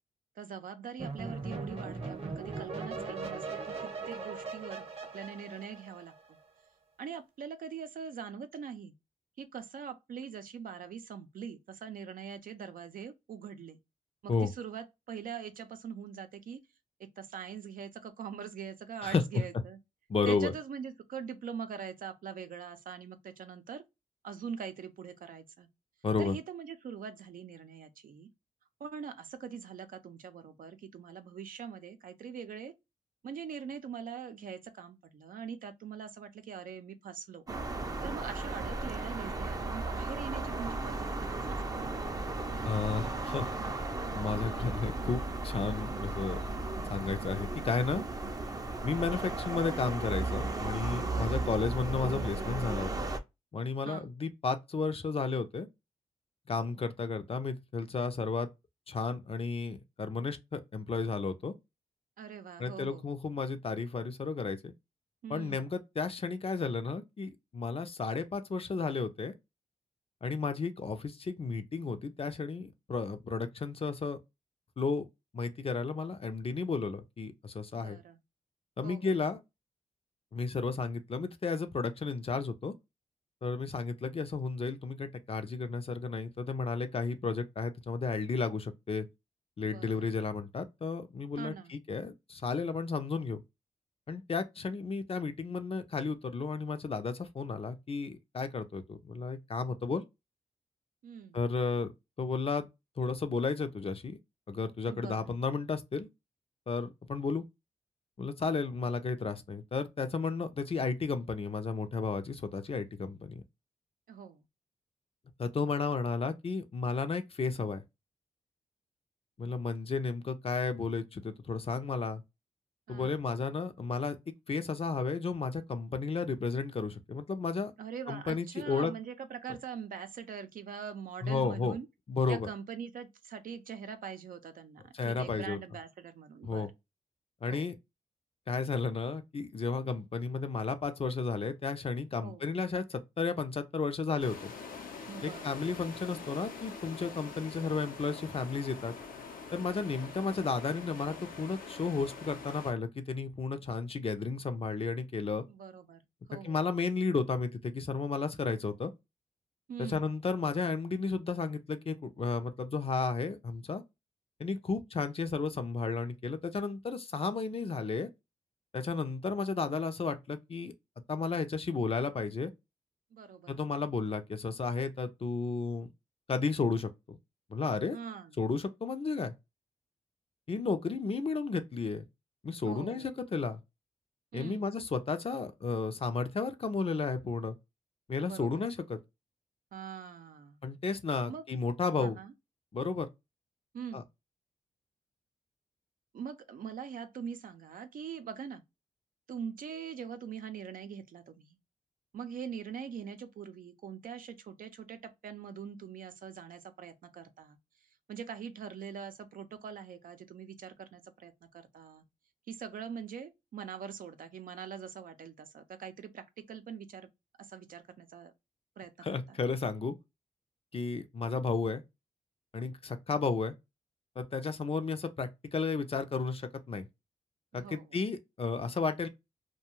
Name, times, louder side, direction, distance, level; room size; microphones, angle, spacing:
voice 1, 0.4-4.9 5.1-6.4 7.0-8.9 9.4-13.8 14.2-16.6 17.0-19.8 20.3-23.8 24.2-25.7 26.2-28.3 28.8-32.7 33.2-37.4 38.0-42.1 51.0-51.4 53.8-54.1 62.2-63.1 65.2-65.7 77.7-78.2 78.8-79.2 89.6-90.1 91.4-91.7 101.0-101.4 104.9-105.3 114.1-114.4 122.9-123.2 127.8-131.9 132.3-136.7 137.5-137.6 142.2-142.5 145.1-145.6 155.5-156.0 156.3-156.6 159.7-160.1 173.1-173.6 177.9-178.3 182.7-183.1 184.3-184.7 188.2-188.6 189.7-190.6 191.3-191.4 192.0-192.3 193.7-194.0 196.1-198.6 199.3-201.6 202.1-207.6 208.1-212.0 212.5-217.1 217.4-218.3 218.8-219.4 227.5-227.9, right 7 dB, 75° right, 0.5 m, -43 dB
sound 1, 1.0-6.4, right 3 dB, 40° right, 0.9 m, -39 dB
voice 2, 20.1-20.5 26.0-26.4 42.6-43.5 44.1-46.4 46.9-48.0 48.8-53.1 53.5-55.7 56.5-58.5 58.9-61.5 62.6-64.7 65.3-69.3 70.2-74.2 74.8-75.1 75.3-78.0 78.8-79.4 80.3-82.7 83.4-89.1 89.6-93.4 94.1-100.0 101.3-101.9 102.2-102.7 103.0-104.2 104.5-106.1 106.7-107.4 108.2-113.4 115.4-117.8 119.4-122.2 122.9-124.2 124.5-127.7 128.1-128.9 129.5-129.6 131.2-131.8 132.1-132.5 134.9-135.6 136.4-136.7 137.4-137.7 138.5-144.5 145.2-148.9 149.5-155.4 156.3-158.9 159.8-163.8 164.4-168.1 168.7-170.7 171.1-172.5 173.5-175.9 176.3-177.2 177.5-178.0 178.4-179.3 180.5-182.0 182.4-183.6 184.3-187.6 188.1-189.0 190.6-192.2 192.7-193.1 193.9-194.0 219.0-219.9 220.7-221.8 222.5-223.5 224.2-226.9 227.5-229.1, left 4 dB, 40° left, 0.5 m, -33 dB
sound 2, 37.5-53.2, right 2 dB, 25° right, 0.5 m, -35 dB
sound 3, 144.2-152.7, left 5 dB, 80° left, 0.7 m, -45 dB
2.3 x 2.3 x 2.9 m
cardioid pair, 60°, 14 cm